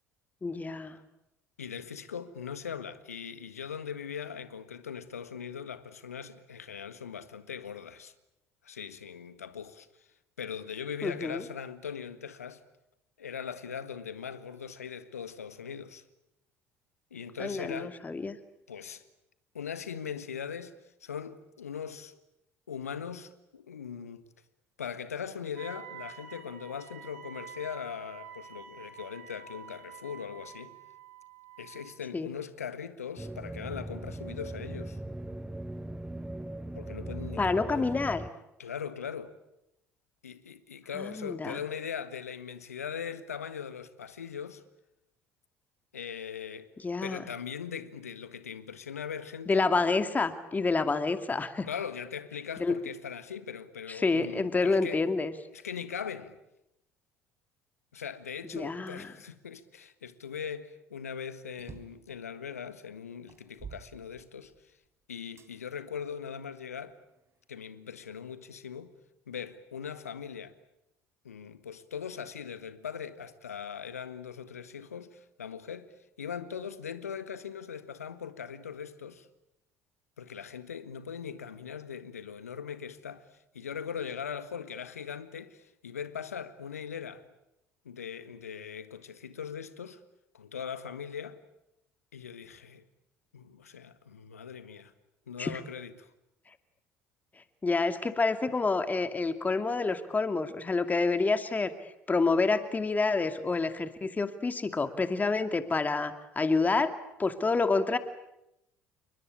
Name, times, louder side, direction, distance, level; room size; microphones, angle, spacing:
voice 1, 0.4-1.0 11.0-11.4 17.4-18.4 32.1-32.3 37.4-38.2 40.9-41.6 46.8-47.2 49.5-51.7 52.6-52.8 53.9-55.3 58.5-59.1 95.4-95.6 97.6-101.7 102.1-106.9 107.2-108.0, left 3 dB, 20° left, 2.4 m, -28 dB
voice 2, 1.6-8.1 8.6-10.1 10.4-12.6 13.2-16.0 17.1-18.0 18.7-19.0 19.5-22.2 22.7-24.2 24.8-30.7 31.6-35.0 36.7-37.9 38.6-39.4 40.2-44.6 45.9-46.7 47.0-49.7 51.7-55.0 55.5-56.4 57.9-64.8 65.1-67.0 67.5-69.0 69.3-70.6 71.2-79.3 80.2-87.2 87.9-90.0 90.3-91.4 92.1-92.8 93.3-94.9 95.3-96.1, left 7 dB, 80° left, 1.6 m, -40 dB
Wind instrument woodwind instrument, 25.5-32.0, right 7 dB, 75° right, 4.1 m, -48 dB
sound 1, 33.2-38.3, right 1 dB, 10° right, 1.0 m, -39 dB
sound 2, 61.6-62.1 62.7-62.8 63.3-64.7 65.4-65.5 66.2-67.3, right 6 dB, 35° right, 4.1 m, -49 dB
28.5 x 23.0 x 8.6 m
figure-of-eight pair, 60°, 8 cm